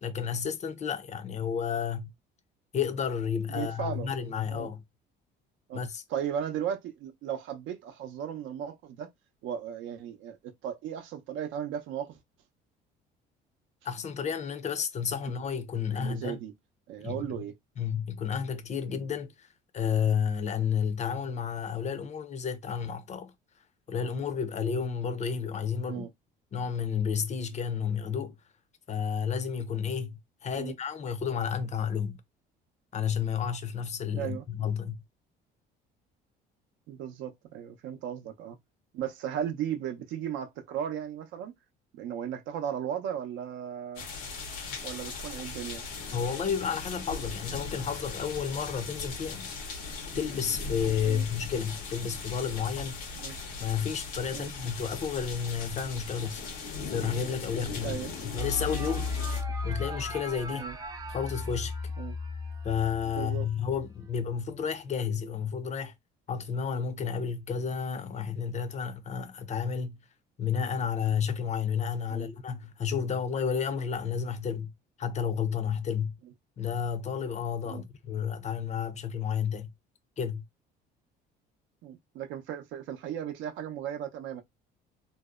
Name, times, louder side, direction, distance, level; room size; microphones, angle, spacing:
voice 1, 0.0-2.1 2.7-4.8 5.7-6.0 13.8-16.4 17.0-17.3 17.8-19.5 19.7-23.3 23.9-26.1 26.5-28.3 28.9-32.2 32.9-35.0 46.1-49.5 50.1-53.2 53.6-58.0 58.2-59.1 59.6-60.7 61.1-61.7 62.6-65.9 66.3-70.0 70.4-74.7 75.0-76.2 76.6-79.7 80.2-80.4, left 7 dB, 35° left, 0.5 m, -31 dB
voice 2, 3.5-4.1 4.5-4.7 5.7-5.8 6.1-9.1 9.4-12.2 15.9-16.5 16.9-17.5 25.9-26.1 30.6-30.7 34.1-34.4 36.9-38.6 38.9-41.5 42.0-44.1 44.8-45.8 51.0-51.3 53.2-53.4 54.3-54.5 57.8-58.1 60.6-60.8 62.0-62.1 63.2-63.5 72.1-72.3 77.7-77.8 81.8-84.4, right 9 dB, 75° right, 0.5 m, -36 dB
sound 1, 44.0-59.4, left 4 dB, 85° left, 0.9 m, -39 dB
sound 2, 58.4-64.3, left 3 dB, 20° right, 0.5 m, -36 dB
2.6 x 2.0 x 2.3 m
cardioid pair, 95°, 20 cm